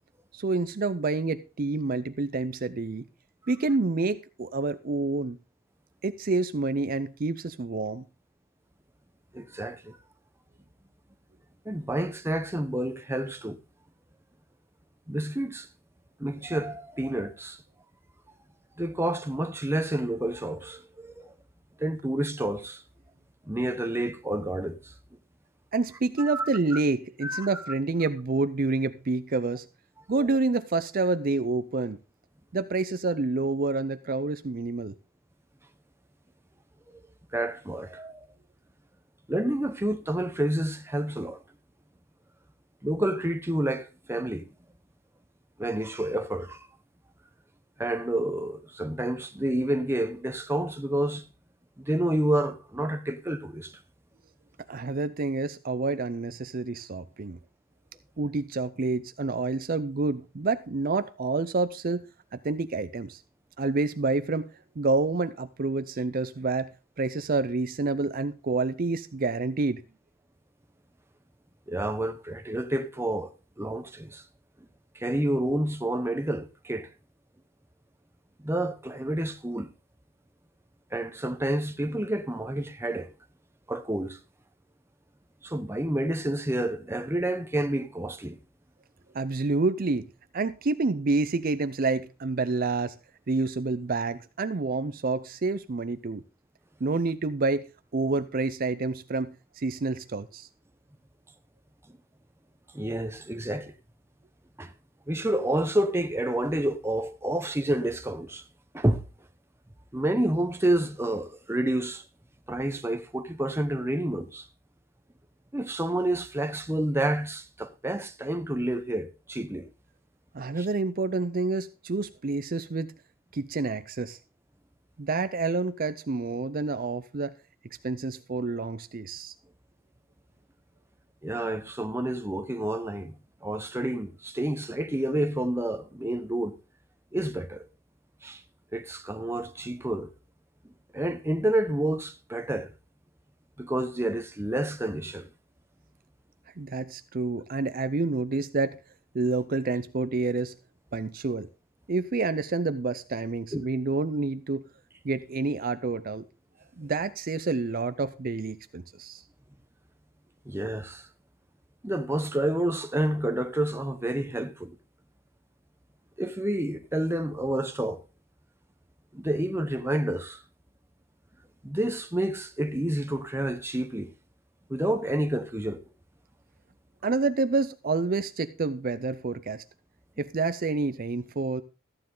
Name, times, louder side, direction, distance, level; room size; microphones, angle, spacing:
voice 1, 0.3-3.0 3.5-5.4 6.0-8.0 25.7-29.7 30.1-32.0 32.5-34.9 54.7-57.4 58.2-62.0 62.3-63.2 63.6-64.5 64.8-66.7 67.0-69.8 89.1-90.1 90.3-93.0 93.3-96.2 96.8-97.6 97.9-100.5 120.3-122.9 123.3-124.2 125.0-127.3 127.8-129.3 146.6-148.8 149.1-150.5 150.9-151.5 151.9-154.6 155.0-156.2 156.8-159.2 177.0-179.6 180.2-181.6, right 3 dB, 40° right, 0.5 m, -28 dB
voice 2, 9.3-10.0 11.6-13.6 15.1-15.7 16.2-17.6 18.8-21.3 21.8-22.8 23.5-24.9 26.2-26.8 27.2-27.5 30.2-30.3 37.3-38.3 39.3-41.4 42.8-44.5 45.6-46.7 47.8-51.2 51.8-53.8 71.7-73.3 73.6-74.2 74.6-74.7 74.9-76.9 78.4-79.7 80.9-83.1 83.7-84.2 85.4-88.4 102.7-103.7 104.6-104.7 105.1-108.4 108.7-109.0 109.9-112.0 112.5-114.5 115.5-119.7 120.6-120.7 131.2-133.2 133.4-136.5 137.1-137.6 138.2-138.4 138.7-140.1 140.9-142.7 143.6-145.3 153.5-153.6 160.5-161.1 161.8-164.8 166.2-168.0 169.1-170.4 171.6-174.1 174.7-175.8, right 1 dB, 10° right, 0.9 m, -29 dB
14.0 x 9.7 x 3.9 m
head